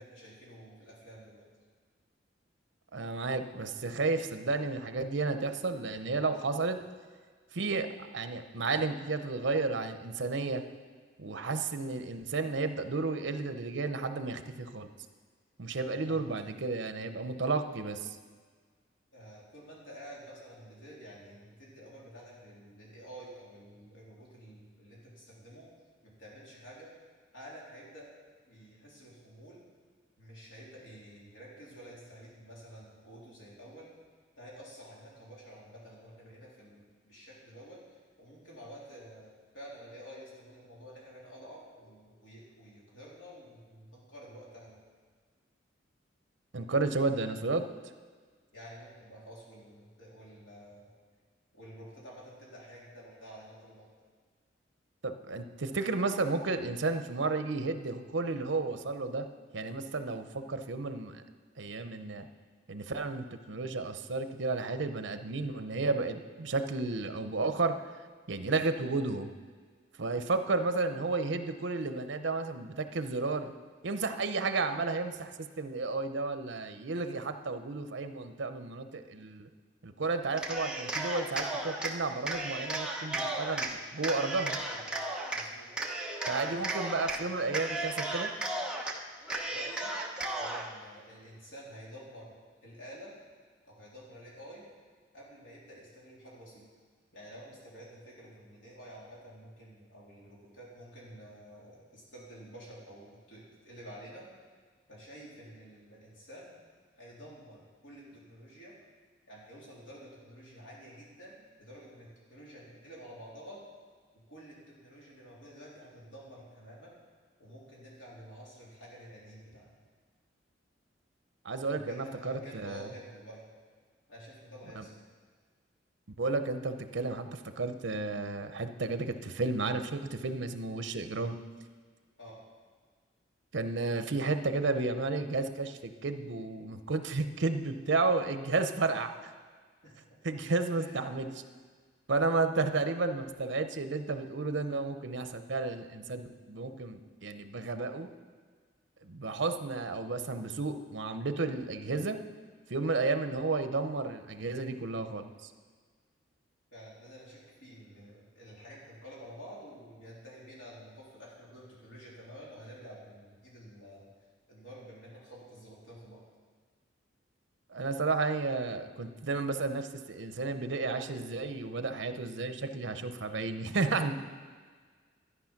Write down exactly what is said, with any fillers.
احنا شايفينه في الافلام دلوقتي. انا معاك، بس خايف صدقني من الحاجات دي هنا تحصل، لان هي لو حصلت في يعني معالم كتير تتغير عن الانسانيه، وحاسس ان الانسان هيبدا دوره يقل تدريجيا لحد ما يختفي خالص، مش هيبقى ليه دور بعد كده، يعني هيبقى متلقي بس. آه، طول ما انت قاعد مثلا بت يعني بتدي الاوامر بتاعتك للاي اي او ال- الروبوت ال- اللي انت بتستخدمه، ما بتعملش حاجه، عقلك هيبدا يحس بالخمول، مش هيبدا ي- يركز ولا يستعيد مثلا قوته زي الاول. ده هيأثر علينا كبشر عامة لو احنا بقينا في ال... بالشكل دوت. وممكن مع الوقت آه، فعلا ال إيه آي يستغل الموضوع ان احنا بقينا اضعف و... وي... ويقهرنا وننقرض وقتها. انقرض شبه الديناصورات. يعني ممكن بقى خلاص وال... وال... والروبوتات عامة تبدأ حياة جديدة لوحدها على كوكب الأرض. طب انت تفتكر مثلا ممكن الانسان في مره يجي يهد كل اللي هو وصل له ده؟ يعني مثلا لو فكر في يوم من الايام ان ان فعلا التكنولوجيا اثرت كتير على حياه البني ادمين، وان هي بقت بشكل او باخر يعني لغت وجودهم، فيفكر مثلا ان هو يهد كل اللي بناه ده مثلا بتكة زرار، يمسح اي حاجه عملها، يمسح سيستم الاي اي ده، ولا يلغي حتى وجوده في اي منطقه من مناطق ال- الكره؟ انت عارف طبعا ان في دول ساعات كتير بتمنع برامج معينه انها تكون بتشتغل جوه ارضها. مظبوط. فعادي ممكن بقى في يوم من الايام تحصل كده. رأيي هو إن الإنسان هيدمر الآلة أو هيدمر ال إيه آي قبل ما يبدأ يستغله بحاجة بسيطة. يعني لو احنا استبعدنا فكرة إن ال إيه آي عامة ممكن أو الروبوتات ممكن آه، تستبدل البشر أو ت- تتقلب علينا، فشايف إن الإنسان هيدمر كل التكنولوجيا. يعني هيوصل لدرجة تكنولوجيا عالية جدا لدرجة إن التكنولوجيا هتتقلب على بعضها، وكل التكنولوجيا اللي موجودة دلوقتي هتتدمر تماما، وممكن نرجع للعصر الحجري القديم بتاعنا. عايز اقول لك ان انا وكأن افتكرت وكأنه اه آه، كان دلوقتي. انا شايف ان ده اللي هيحصل. وانا بقول لك انت بتتكلم حتى افتكرت آه، حته كده كانت في فيلم، عارف شفت فيلم اسمه وش اجرام؟ اه. كان آه، في حته كده بيعمل عليه جهاز كشف الكذب، ومن كتر الكذب بتاعه الجهاز فرقع. الجهاز ما استحملش. فانا ما انت تقريبا ما استبعدش اللي انت بتقوله ده، ان هو ممكن يحصل فعلا. الانسان ممكن يعني بغبائه، بحسن او مثلا بسوء معاملته للاجهزه، في يوم من الايام ان هو يدمر الاجهزه دي كلها خالص. فعلا ده اللي انا شاك فيه، ان الحاجات هتتقلب على بعض وينتهي بينا المطاف في الاخر بدون التكنولوجيا تماما، وهنرجع من ايد ال- النار بان احنا نخبط الزلطتين في بعض. انا صراحه يعني كنت دايما بسال نفسي الس- الانسان البدائي عاش ازاي وبدا حياته ازاي، شكلي هشوفها بعيني يعني.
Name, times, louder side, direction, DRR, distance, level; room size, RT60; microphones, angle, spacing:
voice 1, 0.0-1.5 15.8-16.2 19.1-25.7 26.0-26.9 27.3-28.1 28.5-29.6 30.2-33.9 34.4-44.8 48.5-50.9 51.5-53.9 84.6-85.7 86.4-87.3 89.4-90.0 90.4-92.4 92.6-93.2 93.7-94.7 95.1-96.7 97.1-104.3 104.9-106.6 107.0-108.8 109.3-113.6 114.3-117.0 117.4-119.8 121.7-123.5 124.1-125.0 132.2-132.4 139.8-140.2 140.7-141.1 156.7-164.1 164.5-166.2, equal, 80° left, -5 dB, 3.6 m, -50 dB
voice 2, 2.9-6.8 7.5-10.6 11.2-14.9 15.6-18.2 46.5-47.6 55.0-59.3 59.5-61.2 61.6-62.3 62.7-67.8 68.3-69.3 70.0-73.5 73.8-79.5 79.8-84.6 86.3-88.3 121.4-122.9 124.8-124.9 126.2-131.4 133.5-139.1 140.2-141.3 142.1-148.1 149.0-152.2 152.7-155.5 167.7-174.2, right 3 dB, 70° right, 9 dB, 0.8 m, -32 dB
Cheering, 80.4-81.9 82.3-83.7 84.0-85.4 85.8-87.2 87.5-88.9 89.3-90.7, right 2 dB, 5° right, 1.1 m, -35 dB
12.5 x 9.8 x 5.9 m, 1.6 s
head